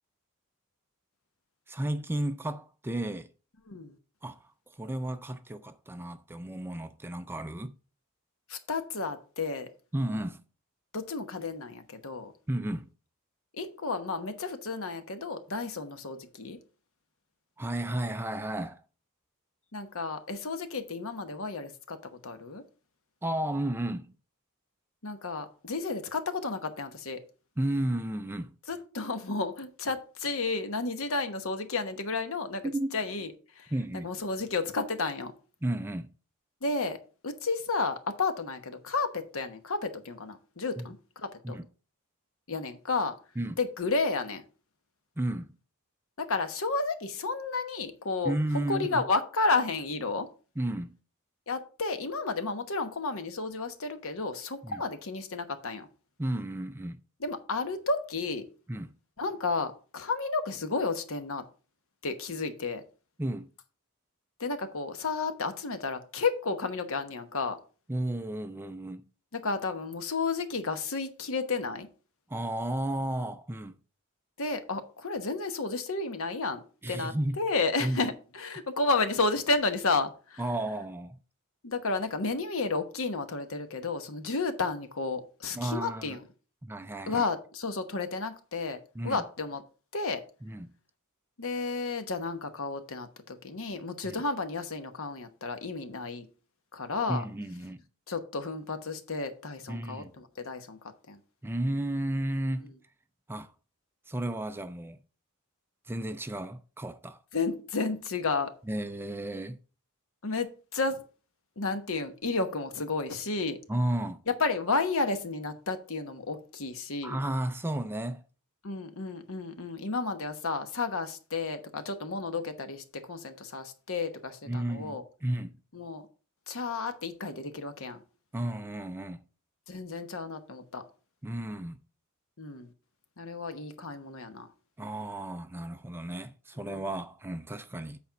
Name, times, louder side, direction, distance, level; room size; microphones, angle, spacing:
voice 1, 1.7-3.3 4.2-4.4 4.7-7.7 9.9-10.4 12.5-12.9 17.6-18.8 23.2-24.1 27.6-28.5 32.7-33.0 33.7-34.1 35.6-36.1 40.8-40.9 41.4-41.7 43.4-43.6 45.2-45.5 48.2-49.0 50.6-51.0 54.6-54.8 56.2-57.0 58.7-58.9 63.2-63.5 67.9-69.1 72.3-73.8 76.8-77.4 77.8-78.0 80.4-81.2 85.5-86.2 86.6-87.2 88.9-89.2 90.4-90.7 94.0-94.2 97.1-97.8 99.7-100.1 101.4-102.7 103.3-103.5 104.1-105.0 105.9-107.2 108.7-109.6 113.7-114.2 117.0-118.2 124.5-125.5 128.3-129.2 131.2-131.8 134.8-138.0, right 1 dB, 10° right, 0.4 m, -33 dB
voice 2, 8.5-9.7 10.9-12.3 13.5-16.6 19.7-22.0 22.2-22.6 25.0-27.2 28.7-32.6 32.9-33.7 34.0-35.3 36.6-37.0 37.2-41.6 42.5-43.1 43.6-44.4 46.2-48.3 48.7-50.3 51.5-55.9 57.2-58.4 59.2-61.4 62.0-62.8 64.4-67.6 69.3-71.9 74.4-80.4 81.6-86.2 87.1-88.8 89.0-89.6 89.9-90.2 91.4-96.3 96.7-97.2 98.1-100.8 101.1-101.2 107.3-108.5 110.2-111.0 111.6-113.6 114.3-117.2 118.6-125.0 125.7-126.0 126.5-128.0 129.7-130.8 132.4-132.7 133.2-134.5 136.7-136.8, left 3 dB, 65° left, 1.1 m, -32 dB
8.3 x 4.3 x 5.7 m
head